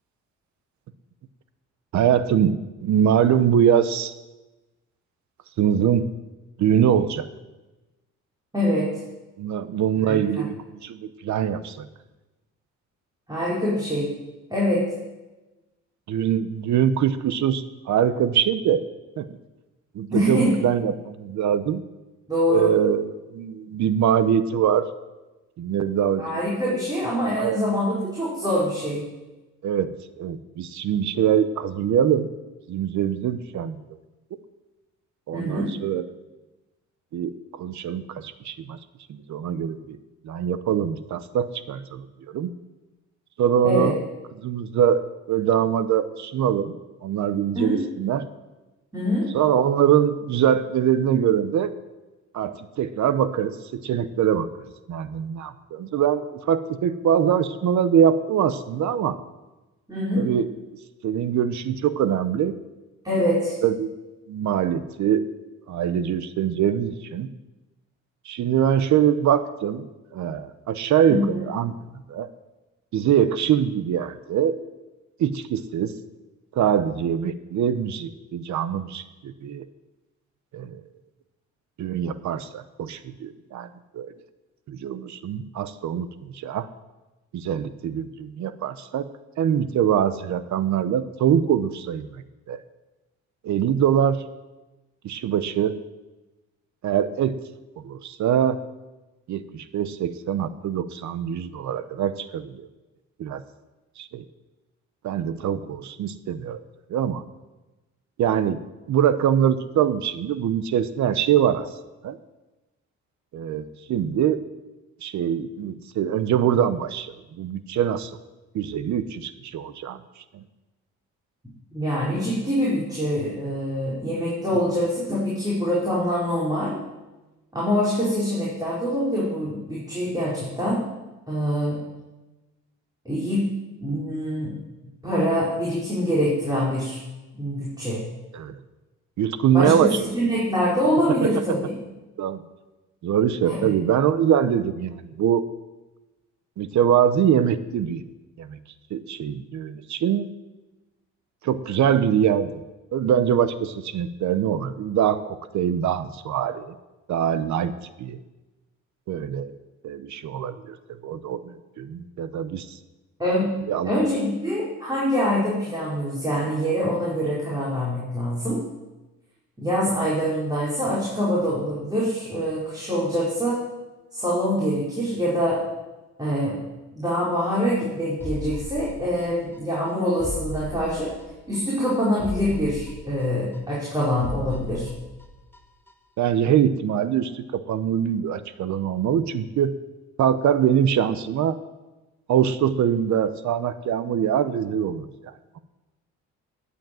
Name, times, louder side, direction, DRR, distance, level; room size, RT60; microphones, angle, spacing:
voice 1, 1.9-4.1 5.6-6.1 6.6-7.3 9.4-11.9 16.1-18.8 19.2-19.3 19.9-21.8 22.5-24.9 25.6-26.4 27.4-27.6 29.6-32.3 32.7-33.8 35.3-36.1 37.1-38.8 39.1-40.0 40.2-42.1 42.3-42.5 43.4-43.9 44.4-46.7 47.0-48.3 49.3-51.7 52.3-54.5 54.9-59.2 60.2-60.5 61.0-62.5 63.6-63.9 64.3-65.2 65.7-67.3 68.2-69.9 70.1-71.8 72.1-72.3 72.9-74.6 75.2-75.9 76.5-79.6 80.5-80.8 81.8-83.7 83.9-84.1 84.7-86.7 87.3-89.1 89.4-92.6 93.4-94.2 95.0-95.7 96.8-97.4 97.8-98.6 99.3-102.7 103.2-103.4 104.0-104.2 105.0-106.6 106.9-107.2 108.2-108.6 108.9-111.7 112.0-112.2 113.3-114.4 115.0-118.1 118.5-120.4 138.3-138.6 139.2-140.1 141.2-141.3 142.2-142.4 143.0-145.4 146.6-148.0 148.4-148.6 148.9-150.3 151.4-152.6 152.9-156.7 157.1-158.2 159.1-159.6 159.8-160.8 161.0-162.8 163.7-164.0 186.2-189.7 190.2-191.6 192.3-195.1, right 9 dB, 70° right, 13 dB, 0.9 m, -23 dB
voice 2, 8.5-8.9 10.0-10.4 13.3-14.1 14.5-14.9 20.1-20.6 22.3-22.7 26.2-29.1 35.3-35.7 43.6-43.9 47.6-47.8 48.9-49.3 59.9-60.3 63.0-63.6 71.1-71.4 121.7-126.8 127.5-130.9 131.3-131.8 133.0-133.5 133.8-134.5 135.0-137.0 137.4-138.0 139.5-141.7 143.4-143.7 163.2-163.5 163.8-168.6 169.6-173.6 174.1-175.6 176.2-176.6 177.0-181.1 181.5-184.9, equal, 15° right, -7 dB, 4.6 m, -24 dB
sound 1, 178.2-179.6 179.9-180.0 180.2-181.6 181.9-182.0 182.2-183.9 184.2-185.6 185.9-186.0, left 1 dB, 5° left, 1.3 m, -36 dB
11.5 x 8.4 x 7.7 m, 1.1 s
cardioid pair, 90°, 30 cm